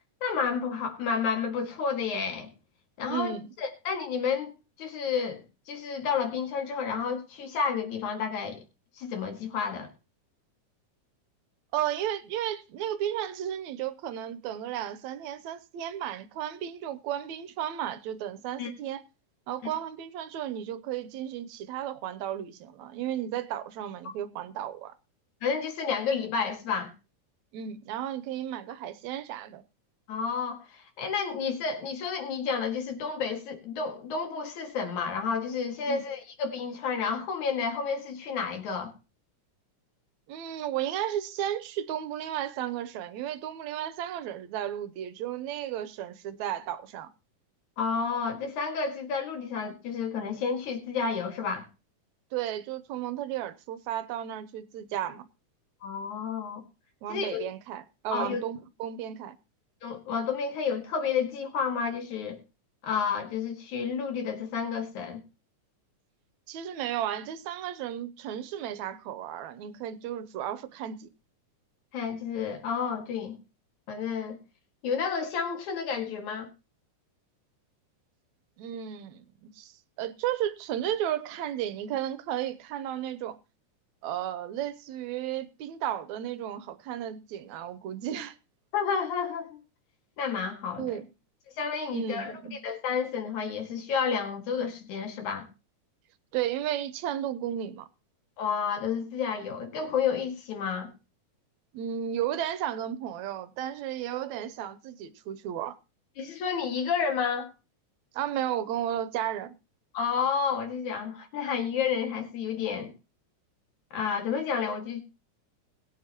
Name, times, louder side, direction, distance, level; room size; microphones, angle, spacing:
voice 1, 0.2-2.5 3.0-4.5 4.8-8.6 9.0-9.9 18.6-18.7 25.4-26.9 30.1-38.9 47.8-51.7 55.8-56.6 57.1-57.5 58.1-58.4 59.8-62.4 62.8-65.2 71.9-73.4 73.9-74.4 74.8-76.5 88.7-89.6 90.2-91.0 91.6-92.4 92.6-95.5 98.4-100.9 106.2-107.5 109.9-112.9 113.9-115.0, left 6 dB, 70° left, 3.4 m, -30 dB
voice 2, 3.1-3.5 11.7-19.0 19.5-24.9 27.5-29.6 35.9-36.0 40.3-47.1 52.3-55.2 57.0-59.4 66.5-71.1 78.6-83.4 84.0-88.4 90.8-91.1 91.9-92.6 96.3-97.9 101.7-105.8 108.1-109.6, right 11 dB, 75° right, 2.0 m, -34 dB
21.0 x 9.0 x 3.0 m
omnidirectional pair, 3.5 m